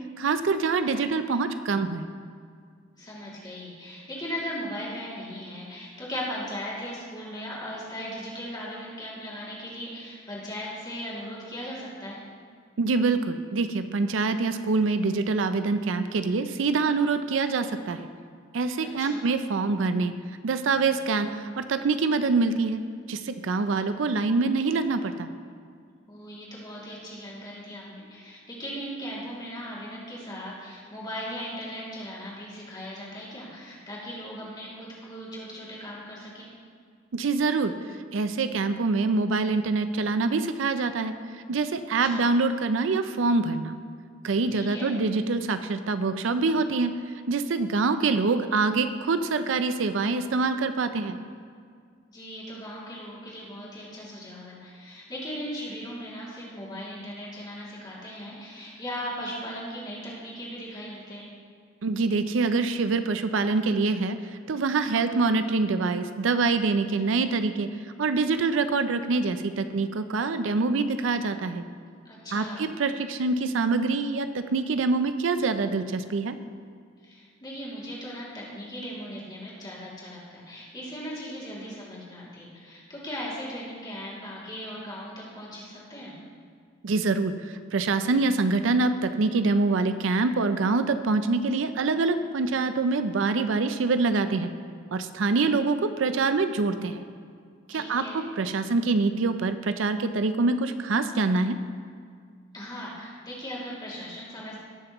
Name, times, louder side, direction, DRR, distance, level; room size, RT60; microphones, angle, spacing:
voice 1, 0.2-2.1 12.8-18.1 18.5-20.1 20.4-22.8 23.1-25.3 37.1-37.7 38.1-43.7 44.2-46.9 47.3-51.2 61.8-64.2 64.5-67.7 68.0-71.6 72.3-76.4 86.8-94.5 94.9-97.0 97.7-101.6, right 3 dB, 75° right, 10 dB, 0.5 m, -25 dB
voice 2, 3.0-12.2 18.8-19.2 26.1-36.5 42.0-42.3 44.5-44.9 52.1-61.3 67.2-67.3 72.0-72.7 77.0-86.2 97.7-98.2 102.5-104.6, equal, 20° left, -7 dB, 2.6 m, -38 dB
18.5 x 6.6 x 3.0 m, 2.1 s
head